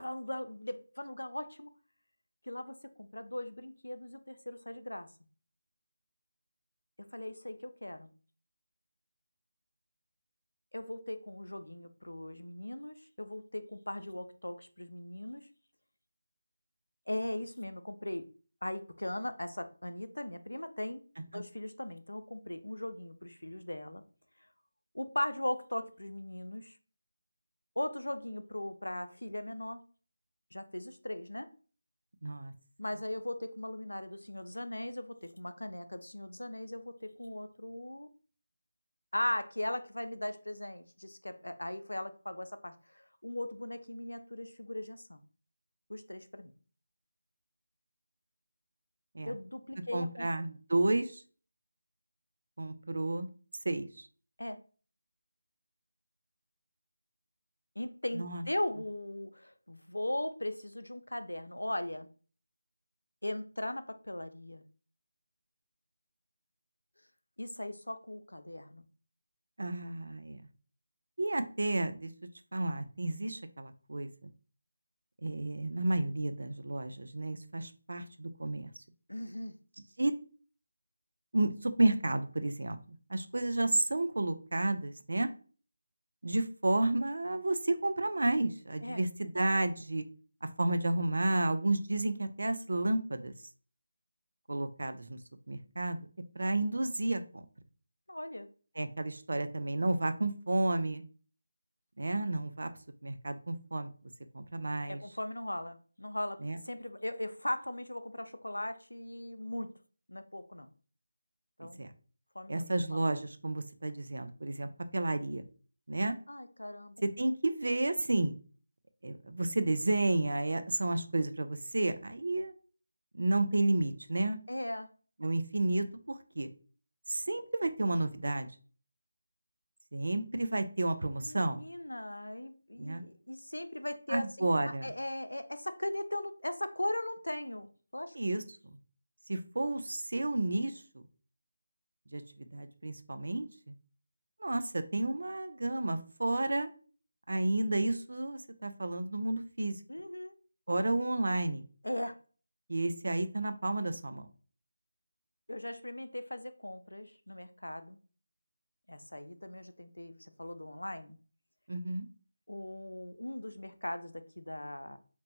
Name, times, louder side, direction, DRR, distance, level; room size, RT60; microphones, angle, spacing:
voice 1, 0.0-1.7 2.5-5.1 7.1-8.1 10.7-15.4 17.1-18.2 18.6-21.0 21.3-24.0 24.9-26.8 27.8-29.8 30.5-31.5 32.8-38.1 39.1-45.2 45.9-46.5 49.2-50.3 54.4-54.6 57.8-62.1 63.2-64.6 67.4-68.9 79.1-79.5 88.8-89.0 98.1-98.5 104.9-106.4 106.6-109.7 110.1-110.7 111.6-111.8 112.4-112.6 112.9-113.0 116.3-117.0 124.5-124.9 131.2-138.2 149.9-150.3 151.8-152.2 155.5-158.0 158.9-161.2 162.5-165.0, left 1 dB, 85° left, 10 dB, 0.3 m, -39 dB
voice 2, 32.2-32.5 49.1-49.3 49.9-51.2 52.6-53.3 53.7-54.1 58.1-58.4 69.6-70.4 71.2-72.1 72.5-74.3 75.2-78.7 80.0-80.1 81.3-85.3 86.2-90.1 90.6-93.3 94.5-95.2 95.5-96.0 96.4-97.4 98.8-101.0 102.0-102.7 103.0-103.9 104.3-105.0 106.4-106.6 111.6-111.9 112.5-115.4 115.9-116.1 117.0-118.3 119.0-122.5 123.1-124.4 125.2-126.5 127.1-128.5 129.9-131.6 132.8-133.0 134.1-134.9 138.1-138.4 139.3-140.7 142.1-143.7 144.4-146.7 147.3-149.8 150.7-151.7 152.7-154.3 161.7-162.1, right 2 dB, 65° right, 10 dB, 0.3 m, -31 dB
2.9 x 2.0 x 2.7 m, 0.39 s
figure-of-eight pair, 160°, 0 cm